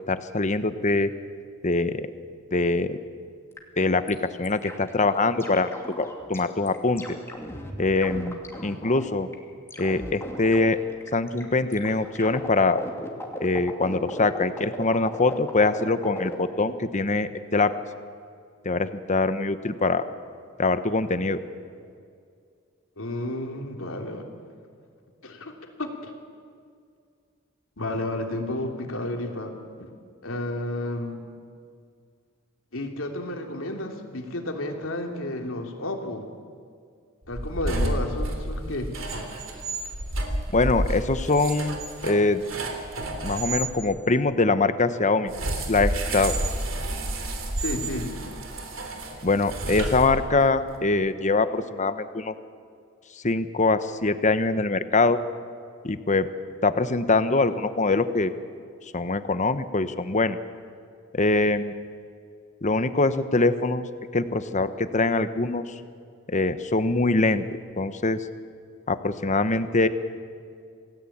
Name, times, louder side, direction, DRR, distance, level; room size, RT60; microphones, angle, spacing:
voice 1, 0.1-1.1 1.6-2.1 2.5-3.0 3.8-5.7 6.0-7.0 7.8-9.3 9.8-10.8 11.1-12.8 13.4-17.7 18.6-20.1 20.6-21.4 40.5-41.8 42.0-42.4 43.2-45.3 45.7-46.3 49.2-52.3 53.2-55.2 55.8-56.3 56.6-58.3 58.9-60.4 61.1-61.7 62.6-63.8 64.1-65.6 66.3-67.4 67.8-68.2 68.9-69.9, left 3 dB, 35° left, 11 dB, 1.1 m, -23 dB
sound 1, 3.6-3.7 4.1-4.2 4.4-6.4 6.7-9.3 9.7-11.4 11.7-16.4, left 1 dB, 15° left, 2.7 m, -37 dB
voice 2, 23.0-24.3 25.2-26.1 27.8-29.9 30.2-31.2 32.7-36.3 37.3-38.9 47.6-48.1, left 1 dB, 80° left, 2 dB, 3.1 m, -31 dB
sound 2, 37.3-43.7 45.3-50.5, right 1 dB, 70° right, 3.5 m, -30 dB
27.5 x 18.5 x 8.7 m, 2.2 s
head